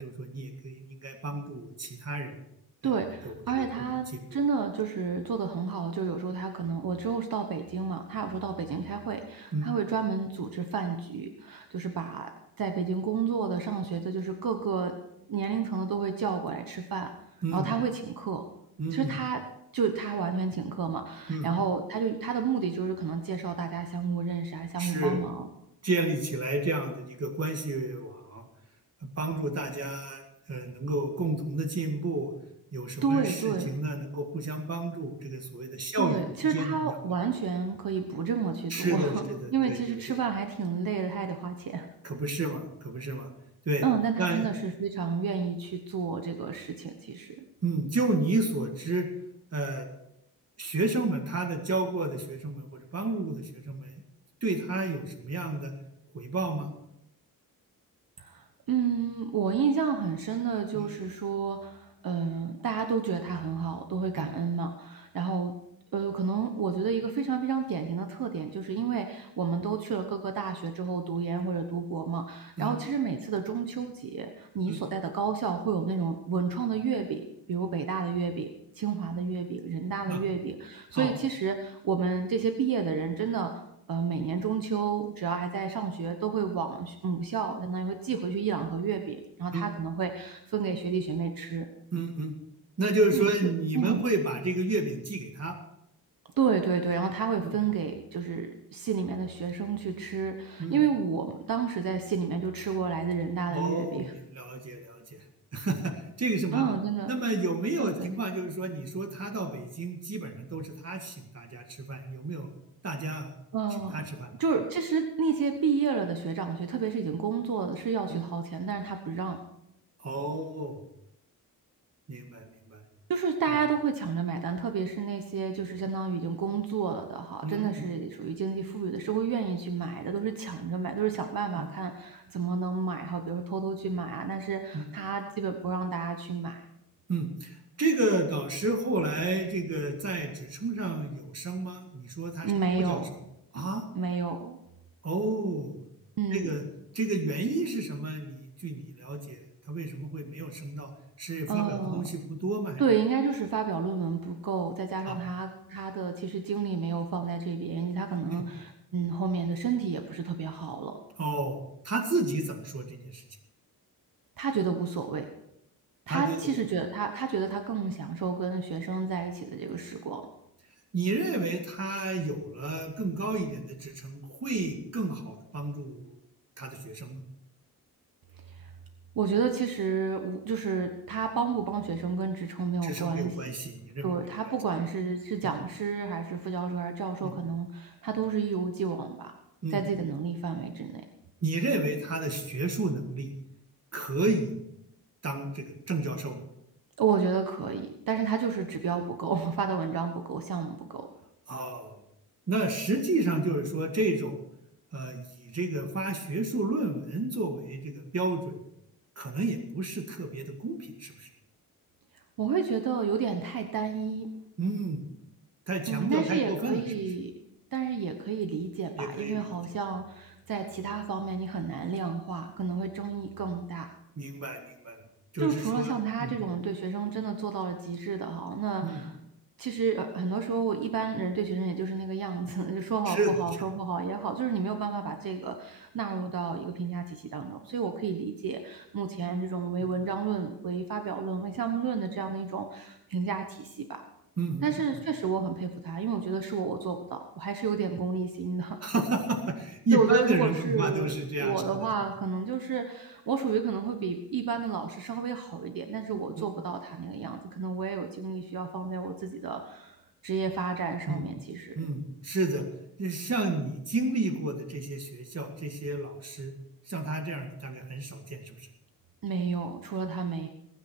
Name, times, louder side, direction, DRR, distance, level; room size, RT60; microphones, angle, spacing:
voice 1, 0.0-2.4 2.8-2.9 3.2-4.4 9.5-9.7 17.4-17.7 18.8-19.2 21.3-21.5 24.8-25.2 25.8-28.4 29.0-30.2 30.5-32.3 32.7-36.9 38.7-40.2 42.0-43.3 43.7-43.8 44.2-44.5 47.6-49.1 49.5-49.9 50.6-54.0 54.4-55.7 56.1-56.7 60.7-60.9 64.2-64.3 72.6-72.8 74.7-74.8 80.1-80.2 80.9-81.1 89.5-89.7 91.9-92.4 92.8-95.6 97.4-97.6 100.6-100.8 103.5-105.2 105.5-106.7 107.1-112.5 112.8-113.3 113.9-114.4 118.1-118.3 120.0-120.8 122.1-122.8 127.4-127.9 131.6-131.7 134.7-134.9 137.1-142.5 142.8-143.0 143.5-143.8 145.0-145.8 146.3-146.6 146.9-150.9 151.2-152.8 155.1-155.2 158.3-158.4 161.2-163.2 166.1-166.5 170.9-176.2 176.6-177.2 182.8-184.1 187.2-187.4 189.6-189.8 191.4-193.3 193.9-194.6 195.2-196.4 201.5-202.0 202.5-204.4 204.9-208.6 209.2-211.3 214.6-215.0 215.7-216.8 219.0-219.5 224.2-225.0 225.3-225.9 226.2-226.3 228.8-229.0 233.1-233.4 244.4-244.8 248.8-251.9 256.4-256.5 261.1-261.3 261.8-262.6 263.0-266.5 266.9-268.7, right 2 dB, 40° right, 4 dB, 2.0 m, -31 dB
voice 2, 2.8-12.3 12.6-15.0 15.3-17.1 17.5-18.4 18.9-19.4 19.7-25.4 33.0-33.7 36.0-39.2 39.5-41.9 43.8-47.4 58.2-65.5 65.9-78.5 78.7-83.6 83.9-91.7 93.1-94.0 96.4-104.1 106.5-107.1 107.8-108.1 113.5-114.0 114.4-119.4 123.1-136.6 142.4-143.0 143.5-143.6 143.9-144.6 146.2-146.5 151.5-152.0 152.8-161.0 164.4-165.3 166.1-170.3 178.5-178.7 179.2-183.4 184.0-189.3 189.7-191.0 197.0-201.1 212.4-214.3 215.9-217.3 217.7-223.9 225.4-229.1 229.6-244.0 244.6-248.8 249.9-260.0 260.2-261.7 269.2-270.5, right 6 dB, 65° right, 6 dB, 1.3 m, -30 dB
21.5 x 9.8 x 4.5 m, 0.78 s
wide cardioid pair, 120°, 37 cm